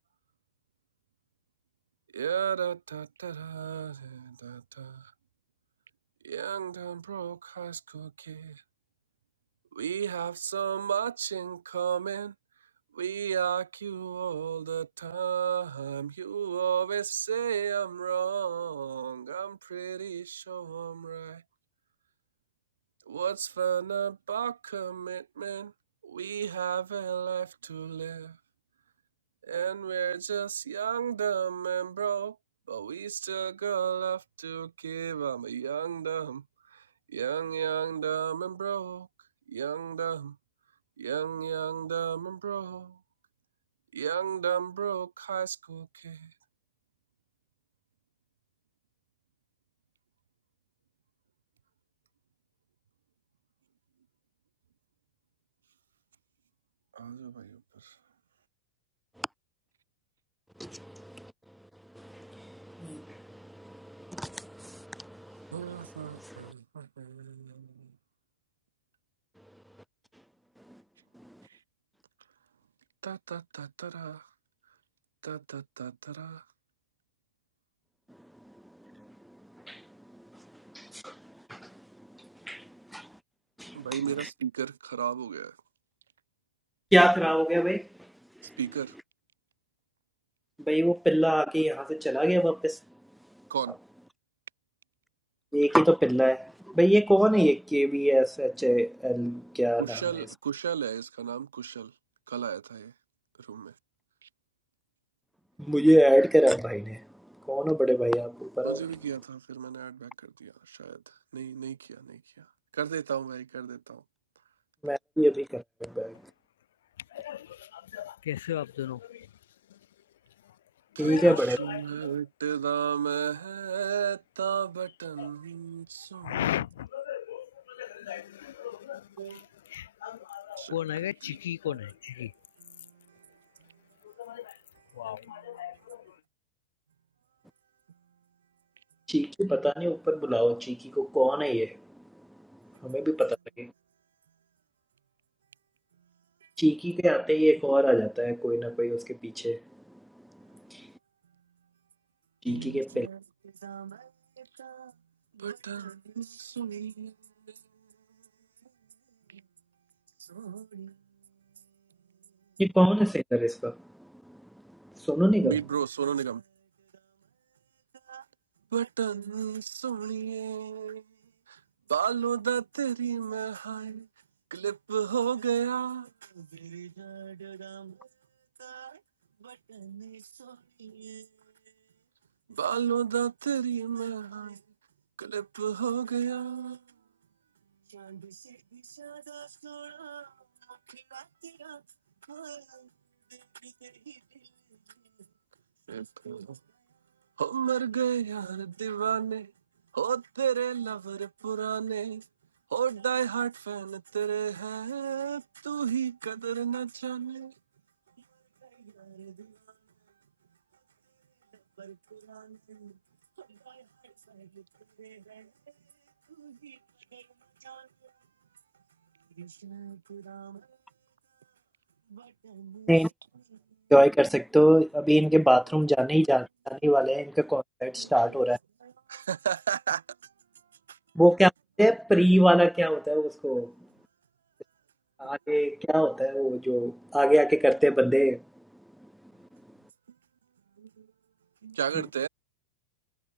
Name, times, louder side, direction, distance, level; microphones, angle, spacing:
voice 1, 2.1-5.1 6.2-8.6 9.7-12.3 12.9-21.4 23.1-25.7 26.0-28.4 29.4-32.4 32.7-36.4 36.7-39.1 39.5-40.4 41.0-43.0 43.9-46.3 56.9-58.0 65.5-67.9 73.0-74.3 75.2-76.4 83.7-85.6 88.6-89.0 93.5-93.8 99.8-101.9 102.3-102.9 103.4-103.7 104.2-104.3 108.6-112.5 112.7-114.0 120.9-126.5 129.2-129.4 130.6-130.7 132.6-133.0 146.4-146.5 152.5-153.2 153.6-154.1 154.4-154.9 155.3-157.1 157.4-157.6 159.3-159.4 160.2-161.0 165.3-166.4 168.1-168.2 168.7-171.0 171.5-171.6 171.9-174.1 174.5-178.1 178.6-179.0 179.4-181.3 182.5-184.6 185.2-186.8 187.9-190.3 190.7-191.8 192.3-192.9 193.3-194.2 195.9-196.6 197.4-199.5 199.9-202.2 202.7-207.5 208.6-209.6 211.8-213.0 213.4-214.6 215.0-215.5 216.4-216.8 217.1-217.3 217.6-217.9 219.4-220.7 222.1-222.9 223.5-223.6 228.0-228.4 228.8-230.0 230.9-231.0 240.8-241.1 241.6-242.3, right 8 dB, 65° right, 4.8 m, -33 dB
voice 2, 64.1-65.1 66.2-66.4 79.7-79.8 80.7-81.1 81.5-81.6 82.5-82.6 82.9-83.1 83.6-83.7 84.2-84.3 86.9-87.9 90.7-92.8 95.5-99.8 105.7-107.0 107.5-108.8 114.8-116.1 121.0-121.6 139.1-141.8 142.8-143.7 146.6-149.6 150.7-150.8 152.5-153.1 162.6-163.7 165.1-165.5 222.9-223.1 223.9-228.6 231.2-231.5 231.8-233.7 235.2-238.4, equal, ahead, 2.3 m, -24 dB
voice 3, 117.1-119.3 119.7-119.8 120.4-120.5 121.0-122.2 125.2-125.3 126.2-132.3 134.0-134.6 134.9-136.2, left 12 dB, 60° left, 6.3 m, -36 dB
figure-of-eight pair, 90°, 0 cm